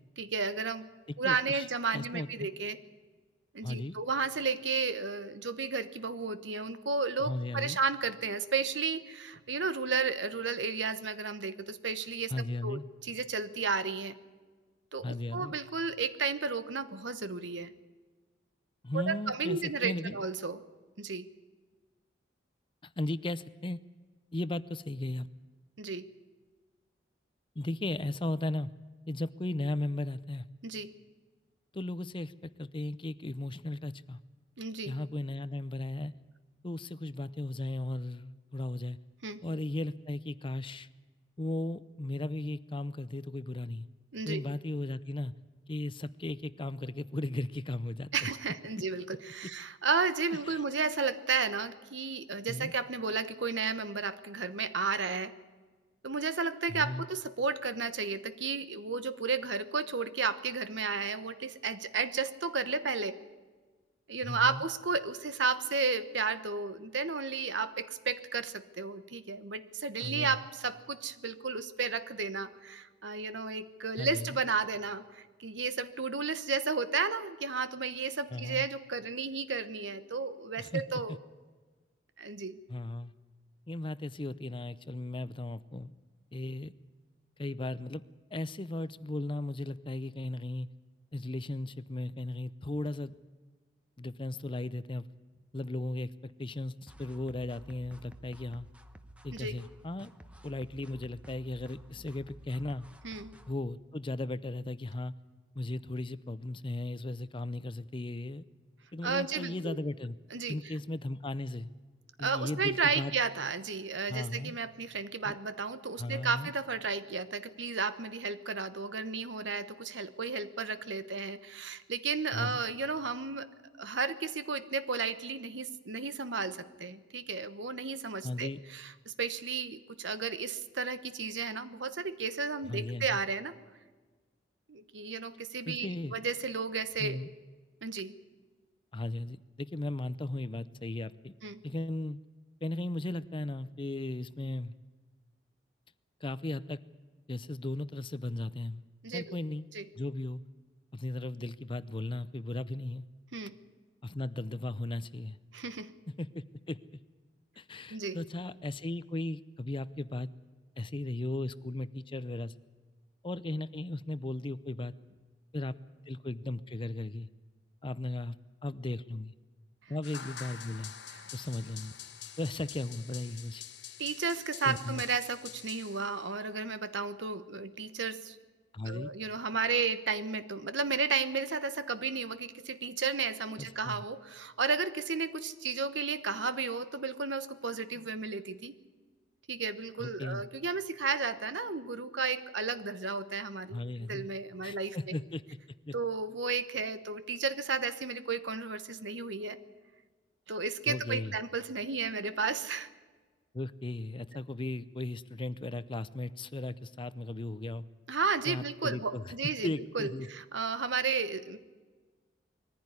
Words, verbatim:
ठीक है? अगर हम देखिए, पुराने कुछ ज़माने ऐसा में भी होता है। देखें हाँ जी, जी। तो वहाँ से लेके अ, जो भी घर की बहू होती हैं, उनको लोग हाँ जी, हाँ जी। परेशान करते हैं। Specially you know rural rural areas में अगर हम देखें तो स्पेशली ये हाँ सब जी, हाँ जो जी। चीज़ें चलती आ रही हैं, तो हाँ जी, हाँ उसको जी। बिल्कुल एक टाइम पे रोकना बहुत ज़रूरी है। फॉर द हुँ, कह कमिंग सकते हैं जनरेशन देखिए। ऑल्सो। जी, हाँ जी, कह सकते हैं। ये बात तो सही कही आप। जी, देखिए, ऐसा होता है ना कि जब कोई नया मेंबर आता है, जी, तो लोग उससे एक्सपेक्ट करते हैं कि एक इमोशनल टच का, जी। कि हाँ, कोई नया मेंबर आया है, तो उससे कुछ बातें हो जाएँ और थोड़ा हो जाए। हुँ, और ये लगता है कि काश! वो मेरा भी ये काम कर दे तो कोई बुरा नहीं है। जी। लेकिन बात ये हो जाती है ना कि सबके एक-एक काम करके पूरे घर के काम हो जाते हैं। जी, बिल्कुल। अ, जी, बिल्कुल, मुझे ऐसा लगता है ना कि अ, जैसा हुँ, कि आपने बोला कि कोई नया मेंबर आपके घर में आ रहा है, तो मुझे ऐसा लगता है कि हाँ आपको जी। तो सपोर्ट करना चाहिए ताकि वो जो पूरे घर को छोड़ के आपके घर में आया है, वो एटलीस्ट एडज एडजस्ट तो कर ले पहले। यू नो हुँ, आप हुँ। उसको उस हिसाब से प्यार दो, देन ओनली आप एक्सपेक्ट कर सकते हो, ठीक है? बट हाँ सडनली जी, हाँ जी। आप सब कुछ बिल्कुल उस पे रख देना, अ, यू नो एक हाँ जी। लिस्ट बना देना कि ये सब टू डू लिस्ट जैसा होता है ना कि हाँ, तुम्हें ये सब हाँ, चीज़ें हाँ। हैं जो करनी ही करनी है, तो वैसे तो अ, जी। हाँ, हाँ। लेकिन बात ऐसी होती है ना एक्चुअल में मैं बताऊँ आपको कि कई बार मतलब ऐसे वर्ड्स बोलना मुझे लगता है कि कहीं न कहीं रिलेशनशिप में कहीं न कहीं थोड़ा-सा डिफरेंस तो ला ही देते हैं अब। मतलब लोगों की एक्सपेक्टेशंस फिर वो रह जाती हैं, लगता है कि हाँ, ये जी। कैसे हाँ, पोलाइटली मुझे लगता है कि अगर इस जगह पे कहना हुँ। हो तो ज़्यादा बेटर रहता है कि हाँ, मुझे थोड़ी-सी प्रॉब्लम्स हैं, इस वजह से काम नहीं कर सकते ये, ये। ये तो मुझे अ, जी, लगता है ये ज़्यादा बेटर है, बिल्कुल। जी। इन केस में धमकाने से। अ, ये उसने दिल की ट्राई बात किया था जी, अ, हाँ, जैसे कि हाँ। मैं अपनी फ्रेंड की बात बताऊँ तो हाँ, उसने काफ़ी हाँ। दफ़ा ट्राई किया था कि प्लीज़ आप मेरी हेल्प करा दो, अगर नहीं हो रहा है तो कुछ हेल्प कोई हेल्पर रख लेते हैं। लेकिन हाँ जी। अ, यू नो हम हर किसी को इतने पोलाइटली नहीं स नहीं सँभाल सकते, ठीक है? वो नहीं हाँ समझते। जी। स्पेशली कुछ अगर इस तरह की चीज़ें हैं ना, बहुत सारे केसेज़ हम हाँ जी, हाँ देखते जी। आ रहे हैं ना कि यू नो किसी भी देखिए वजह से लोग ऐसे हुँ। जी। हाँ जी, हाँ जी। देखिए मैं मानता हूँ ये बात सही है आपकी, हुँ, लेकिन कहीं न कहीं मुझे लगता है ना कि इसमें काफ़ी हद तक केसेस दोनों तरफ से बन जाते हैं। जी, ख़ैर कोई नहीं, बिल्कुल। जी। जो भी हो, अपनी तरफ दिल की बात बोलना कोई बुरा भी नहीं है, हुँ। अपना दबदबा होना चाहिए। जी। तो अच्छा ऐसे ही कोई कभी आपकी बात ऐसे ही रही हो स्कूल में टीचर वगैरह से और कहीं न कहीं उसने बोल दी हो कोई बात, फिर आपके दिल को एकदम ट्रिगर कर गई। आपने कहा अब देख लूँगी, अब एक भी बार बोला तो समझ लेना। तो ऐसा क्या हुआ बताइए कुछ? टीचर्स के साथ तो मेरा ऐसा कुछ नहीं हुआ और अगर मैं बताऊँ तो अ, टीचर्स हाँ अ, जी, यू नो हमारे टाइम में तो मतलब मेरे टाइम मेरे साथ ऐसा कभी नहीं हुआ कि किसी टीचर ने ऐसा मुझे अच्छा। कहा हो और अगर किसी ने कुछ चीज़ों के लिए कहा भी हो तो बिल्कुल मैं उसको पॉजिटिव वे में लेती थी। ठीक है, बिल्कुल, ओके। अ, क्योंकि हमें सिखाया जाता है ना गुरु का एक अलग दर्जा होता है हमारे हाँ जी, हाँ दिल जी। में, हमारी लाइफ में। तो वो एक है, तो टीचर के साथ ऐसी मेरी कोई कंट्रोवर्सीज़ नहीं हुई है। तो इसके तो कोई ओके, एग्ज़ाम्पल्स नहीं है मेरे पास। ओके। अच्छा कभी कोई स्टूडेंट वगैरह क्लासमेट्स वगैरह के साथ में कभी हो गया हो? हाँ जी, या आपके बिल्कुल, लिए वो तो जी, जी, एक बिल्कुल। अ, हमारे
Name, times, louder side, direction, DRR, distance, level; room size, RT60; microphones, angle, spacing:
voice 1, 0.2-0.9 1.2-2.8 3.5-12.3 12.6-14.2 14.9-17.7 18.9-20.6 21.0-21.3 25.8-26.0 30.6-30.9 34.6-34.9 39.2-39.4 44.1-44.4 48.1-55.3 56.0-63.2 64.1-81.2 82.2-82.6 99.3-99.5 103.0-103.3 109.0-109.8 110.3-110.6 112.2-123.5 123.8-133.5 134.7-137.2 137.8-138.1 141.4-141.6 149.0-149.3 149.7-149.8 153.3-153.6 155.5-155.9 157.9-158.2 171.1-171.2 174.0-178.4 178.8-188.7 189.5-193.8 194.1-195.1 195.9-199.6 200.5-202.9 208.1-209.7 209.9-211.6, right 4 dB, 80° right, 13 dB, 1.1 m, -33 dB
voice 2, 1.2-1.7 1.9-2.5 3.6-4.0 7.2-7.8 12.3-12.8 15.0-15.5 18.8-20.2 22.8-23.8 24.3-25.3 27.6-28.7 29.1-30.5 31.7-34.2 34.8-36.1 36.6-39.0 39.4-40.9 41.4-43.9 44.2-45.3 45.7-48.3 50.4-50.6 52.5-52.7 56.7-57.1 64.2-64.6 70.0-70.4 74.0-74.4 78.3-78.7 80.6-80.8 82.7-83.1 83.7-85.9 86.3-86.7 87.4-88.0 88.3-90.7 91.1-93.2 94.0-95.1 95.5-98.7 99.2-100.1 100.4-102.9 103.5-105.1 105.5-108.4 108.9-110.2 110.5-111.7 112.2-113.1 114.1-114.6 115.2-115.3 116.0-116.5 122.3-122.6 128.2-128.6 132.7-133.2 135.7-136.2 137.0-137.3 138.9-141.3 141.6-142.2 142.6-144.7 146.2-146.8 147.3-148.8 149.1-149.7 150.0-150.4 150.9-153.1 154.0-155.4 156.2-156.8 157.6-160.3 160.8-162.5 163.2-164.9 165.5-165.7 166.1-167.3 167.8-168.4 168.6-169.3 169.9-170.9 171.3-171.9 172.4-173.6 174.6-175.0 178.7-179.1 183.6-184.0 190.0-190.4 193.7-194.3 194.6-195.4 195.9-196.0 200.9-201.3 203.5-207.8 208.4-209.3 209.6-210.3, left 2 dB, 30° left, 16 dB, 0.6 m, -36 dB
sound 1, 96.9-103.5, right 1 dB, 5° right, 1.0 m, -53 dB
strange music (percussion only), 170.0-176.4, left 9 dB, 70° left, 1.3 m, -47 dB
21.0 x 15.0 x 9.7 m, 1.4 s
head